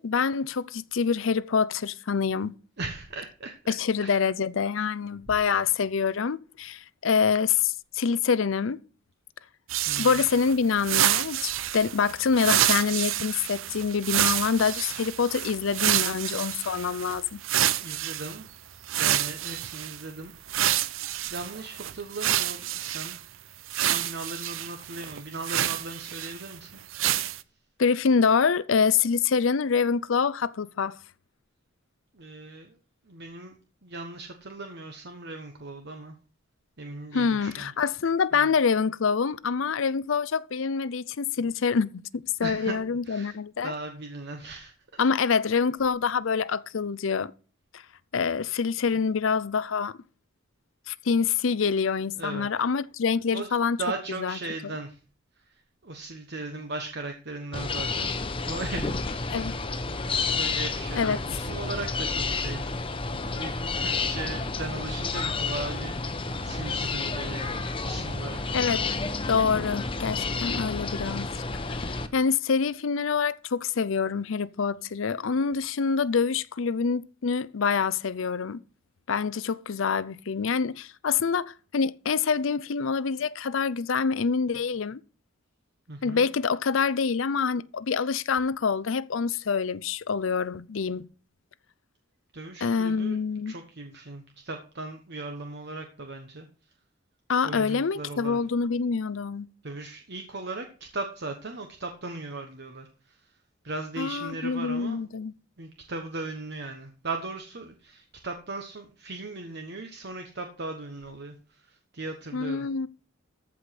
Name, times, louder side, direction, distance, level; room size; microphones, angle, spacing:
voice 1, 0.0-2.6 3.7-8.8 10.0-17.4 27.8-31.0 37.1-43.7 45.0-47.3 47.7-47.8 48.1-50.0 50.9-53.8 54.2-54.4 59.3-59.6 61.0-61.2 68.5-68.8 69.3-78.6 79.1-85.0 86.0-91.1 92.6-93.5 97.3-99.5 104.0-105.3 112.3-112.9, left 5 dB, 70° left, 0.5 m, -26 dB
voice 2, 2.8-3.5 4.0-4.2 9.8-10.2 17.8-18.5 18.9-20.3 21.3-23.2 23.7-26.8 32.1-32.8 33.0-33.6 33.8-36.1 36.8-37.7 38.3-38.5 42.4-43.4 43.6-45.0 52.2-52.5 53.3-55.0 55.4-59.5 60.0-62.7 63.3-68.4 85.9-86.3 92.3-93.2 93.5-96.7 97.4-98.4 99.6-103.4 103.6-105.0 105.6-112.7, right 3 dB, 55° right, 1.2 m, -38 dB
sound 1, 9.7-18.4 18.9-20.0 20.5-23.2 23.7-26.5 26.9-27.4, right 12 dB, 70° right, 0.6 m, -28 dB
sound 2, 57.5-72.1, left 3 dB, 25° left, 0.9 m, -30 dB
14.5 x 5.0 x 5.9 m
head